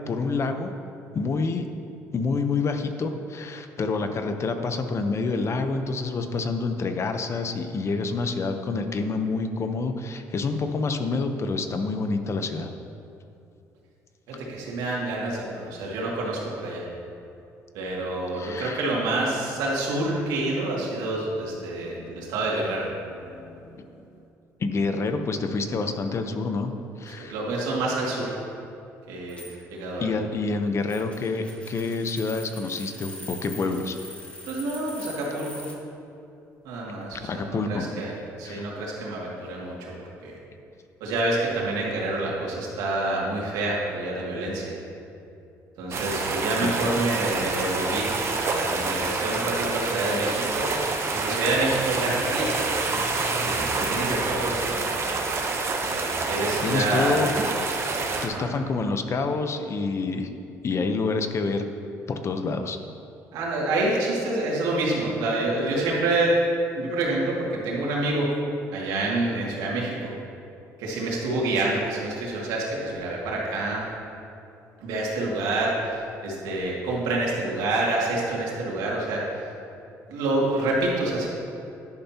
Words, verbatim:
por un lago muy, muy, muy bajito, pero la carretera pasa por el medio del lago, entonces vas pasando entre garzas y, y llegas a una ciudad con el clima muy cómodo. Es un poco más húmedo, pero está muy bonita la ciudad. Fíjate que sí me dan ganas de conocer, yo no conozco por allá, pero yo creo que lo más al sur que he ido ha sido este, el estado de Guerrero. Guerrero, pues te fuiste bastante al sur, ¿no? Lo eso más al sur que he llegado. ¿Y, a, y en Guerrero qué, qué ciudades conociste o qué pueblos? Pues no, pues Acapulco. Nada más. Acapulco. No crees que, sí, no crees que me aventuré mucho, porque pues ya ves que también en Guerrero la cosa está muy fea, porque hay violencia. Entonces, ya mejor me volví. Se estafan como en Los Cabos y, y hay lugares que ver por todos lados. Ah, ahí el chiste es lo mismo. Yo, yo siempre, yo por ejemplo, porque tengo un amigo allá en, en Ciudad de México que sí me estuvo guiando, que sí me estuvo diciendo, sabes que pues mira, ve para acá, ve a este lugar, este, compra en este lugar, haz esto en este lugar, o sea, lo repito, o sea,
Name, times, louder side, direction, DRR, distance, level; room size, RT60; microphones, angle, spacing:
voice 1, 0.1-0.7 1.1-1.7 2.1-12.7 18.3-18.9 24.6-26.7 27.0-27.3 30.0-33.9 37.2-37.9 38.4-38.6 46.6-46.7 56.6-57.3 58.2-60.3 60.6-61.7 62.1-62.8, left 4 dB, 45° left, 7 dB, 0.9 m, -27 dB
voice 2, 14.3-16.9 17.7-23.8 27.2-28.3 29.1-29.4 29.7-30.1 34.5-35.7 36.6-39.9 40.2-40.4 41.0-44.7 45.8-50.7 51.2-52.5 53.0-53.1 53.3-54.5 55.7-57.2 58.1-58.5 63.3-66.4 66.7-68.3 68.7-70.1 70.8-73.9 74.8-79.5 80.1-81.3, right 2 dB, 85° right, -4 dB, 2.5 m, -27 dB
sound 1, 29.3-35.8 37.0-37.7 38.7-38.8, left 1 dB, 20° left, 1.9 m, -43 dB
sound 2, 45.9-58.3, right 3 dB, 40° right, 1.3 m, -27 dB
11.0 x 10.5 x 3.0 m, 2.6 s
supercardioid pair, 80°, 7 cm